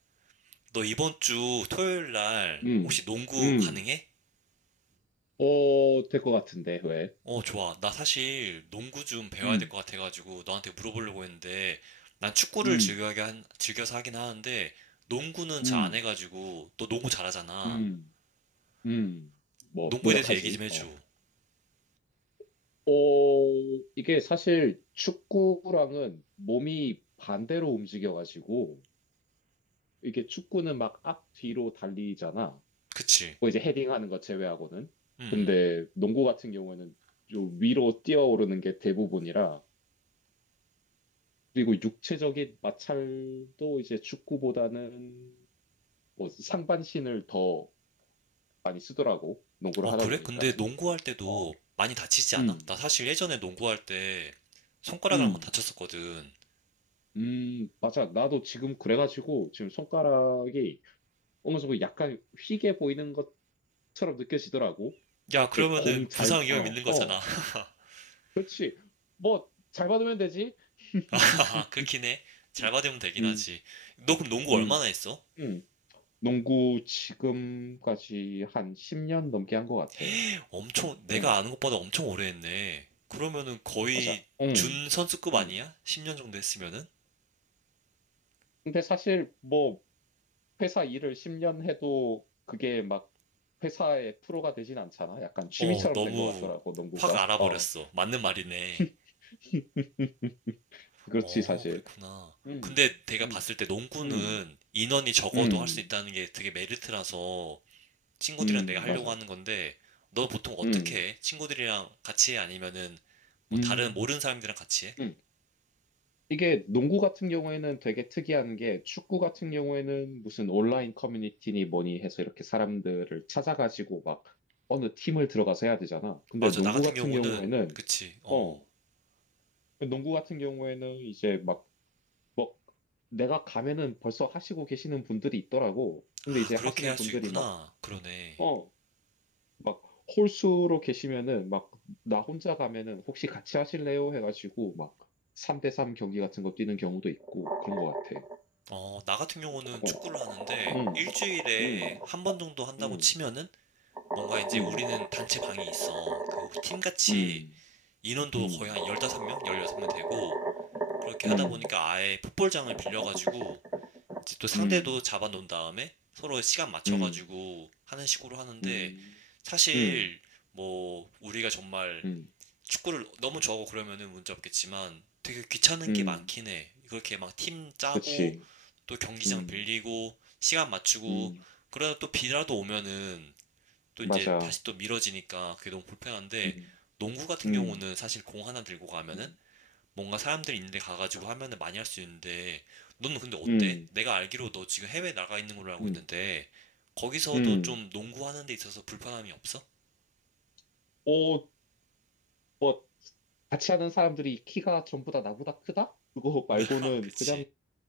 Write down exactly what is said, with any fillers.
너 이번 주 토요일 날 음, 혹시 농구 음. 가능해? 어, 될 것 같은데, 왜? 어, 좋아. 나 사실 농구 좀 배워야 될 음, 것 같아가지고 너한테 물어보려고 했는데 난 축구를 음, 즐겨하게 한, 즐겨서 하긴 하는데 농구는 잘 안 음, 해가지고 너 농구 잘하잖아. 음, 음. 뭐, 농구에 대해서 얘기 좀 노력하지. 해줘. 어. 어, 이게 사실 축구랑은 몸이 반대로 움직여가지고, 이게 축구는 막 앞, 뒤로 달리잖아. 그치? 뭐 이제 헤딩하는 거 제외하고는. 응, 응. 근데 농구 같은 경우에는 좀 위로 뛰어오르는 게 대부분이라, 그리고 육체적인 마찰도 이제 축구보다는 뭐 상반신을 더 많이 쓰더라고. 농구를 어, 하다 그래? 근데 보니까. 농구할 때도 어, 많이 다치지 않아? 음, 나 사실 예전에 농구할 때 손가락을 한번 음, 다쳤었거든. 음, 맞아. 나도 지금 그래가지고 지금 손가락이 어느 정도 약간 휘게 보이는 것처럼 느껴지더라고. 야, 그 그러면은 공 잘, 부상 위험 어, 있는 거잖아. 어, 그렇지. 뭐, 잘 받으면 되지? 아, 그렇긴 해. 잘 받으면 되긴 음, 하지. 너 그럼 농구 음, 얼마나 했어? 음. 농구 지금까지 한 십 년 넘게 한 것 같아. 엄청, 응, 내가 아는 것보다 엄청 오래 했네. 그러면은 거의 맞아. 응, 준 선수급 응. 아니야? 십 년 정도 했으면은? 근데 사실 뭐 회사 일을 십 년 해도 그게 막 회사의 프로가 되진 않잖아. 약간 어, 취미처럼 된 것 너무 같더라고, 확 농구가. 어. 알아버렸어. 맞는 말이네. 그렇지, 어, 사실. 그랬구나. 음, 근데 내가 음, 봤을 때 음, 농구는 인원이 적어도 할 수 음, 있다는 게 되게 메리트라서 친구들이랑 내가 음, 하려고 맞아. 하는 건데, 너 보통 음, 어떻게 해? 친구들이랑 같이 해? 아니면은 뭐 다른 음, 모르는 사람들이랑 같이 해? 음. 이게 농구 같은 경우에는 되게 특이한 게 축구 같은 경우에는 무슨 온라인 커뮤니티니 뭐니 해서 이렇게 사람들을 찾아가지고 막 어느 팀을 들어가서 해야 되잖아. 근데 맞아, 나 농구 같은 같은 경우는, 경우에는 그치, 어, 어, 농구 같은 경우에는 이제 막 뭐 내가 가면은 벌써 하시고 계시는 분들이 있더라고. 근데 아, 이제 그렇게 하시는 할 수 분들이 막 있구나. 그러네. 어, 막 홀수로 계시면은 막 나 혼자 가면은 혹시 같이 하실래요? 해가지고 막 삼 대 삼 경기 같은 거 뛰는 경우도 있고 그런 것 같아. 어, 나 같은 경우는 어, 축구를 하는데 응, 일주일에 응, 한 번 정도 한다고 응, 치면은 뭔가 이제 응, 우리는 단체 방이 있어. 그 팀같이 응, 인원도 응, 거의 한 열다섯 명, 열여섯 명 되고 그렇게 하다 응, 보니까 아예 풋볼장을 빌려가지고 이제 또 응, 상대도 잡아 놓은 다음에 서로 시간 응, 맞춰가지고 하는 식으로 하는데 응, 응, 사실 뭐 우리가 정말 응, 축구를 너무 좋아하고 그러면은 문제 없겠지만 되게 귀찮은 게 응, 많긴 해. 그렇게 막 팀 짜고 그치. 또 경기장 응, 빌리고 시간 맞추고 응, 그러다 또 비라도 오면은 또 이제 맞아. 다시 또 미뤄지니까 그게 너무 불편한데 응, 농구 같은 응, 경우는 사실 공 하나 들고 가면은 응, 뭔가 사람들 있는데 가가지고 하면은 많이 할 수 있는데 너는 근데 어때? 응, 내가 알기로 너 지금 해외 나가 있는 걸로 알고 응, 있는데 거기서도 응. 좀 농구 하는 데 있어서 불편함이 없어? 어, 뭐 같이 하는 사람들이 키가 전부 다 나보다 크다? 그거 말고는 그냥 그치?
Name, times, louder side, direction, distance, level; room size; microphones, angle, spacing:
voice 1, 0.7-4.0 7.3-17.8 19.9-21.0 32.9-33.4 35.2-35.5 49.8-54.3 54.8-56.3 65.3-68.2 71.1-75.2 79.9-84.2 84.5-86.9 95.6-96.5 97.0-98.8 101.0-101.6 102.0-102.3 102.6-107.9 108.2-113.0 113.6-114.9 126.4-127.4 127.9-128.5 136.3-138.4 148.7-153.5 154.2-157.4 158.0-160.4 161.0-163.6 164.3-170.2 170.5-172.1 172.6-178.3 178.9-183.3 184.0-186.7 187.0-196.7 197.0-199.6 206.6-207.4, right 6 dB, 40° right, 0.5 m, -33 dB
voice 2, 2.6-3.0 3.4-3.8 5.4-7.1 9.4-9.7 12.6-12.9 15.6-15.9 17.6-18.0 18.8-19.3 19.7-20.8 22.9-28.8 30.0-32.6 33.4-34.9 35.3-36.9 37.3-39.6 41.5-45.3 46.2-47.6 48.6-49.3 49.6-50.4 51.3-51.5 52.4-52.6 55.1-55.4 57.1-60.8 61.4-63.2 64.0-64.9 65.8-67.1 68.4-68.7 69.2-69.4 69.7-70.5 70.8-71.0 72.6-72.7 73.2-73.4 74.5-74.7 75.4-75.6 76.2-80.1 81.1-81.3 83.9-84.1 84.4-84.8 85.3-85.5 88.7-89.8 90.6-92.2 92.5-93.0 93.6-97.6 98.8-98.9 99.4-100.3 100.7-101.8 102.4-102.7 104.0-104.4 105.3-105.8 108.4-109.1 110.6-111.0 113.5-113.9 115.0-115.1 116.3-124.2 124.7-127.7 128.3-128.6 129.8-131.6 132.4-132.5 133.1-136.0 136.3-137.4 138.4-138.7 139.6-139.7 140.1-141.6 142.1-144.9 145.4-148.2 149.8-150.0 150.7-151.0 151.6-151.9 152.8-153.0 154.5-154.8 157.1-157.4 158.4-158.6 161.2-161.6 164.5-164.9 166.9-167.2 168.6-169.0 169.7-170.0 172.0-172.2 175.9-176.3 178.0-178.4 179.2-179.6 181.1-181.4 184.0-184.5 187.4-187.8 189.1-189.2 193.4-193.9 195.8-196.0 197.3-197.8 201.1-201.4 202.6-202.8 203.5-205.4 205.8-205.9 206.2-207.4, left 2 dB, 45° left, 0.8 m, -30 dB
sound 1, 147.2-148.4 149.5-152.4 154.0-156.8 157.1-157.2 158.2-158.3 158.8-161.7 162.5-164.2, right 3 dB, 15° right, 1.2 m, -35 dB
7.1 x 4.7 x 4.1 m
head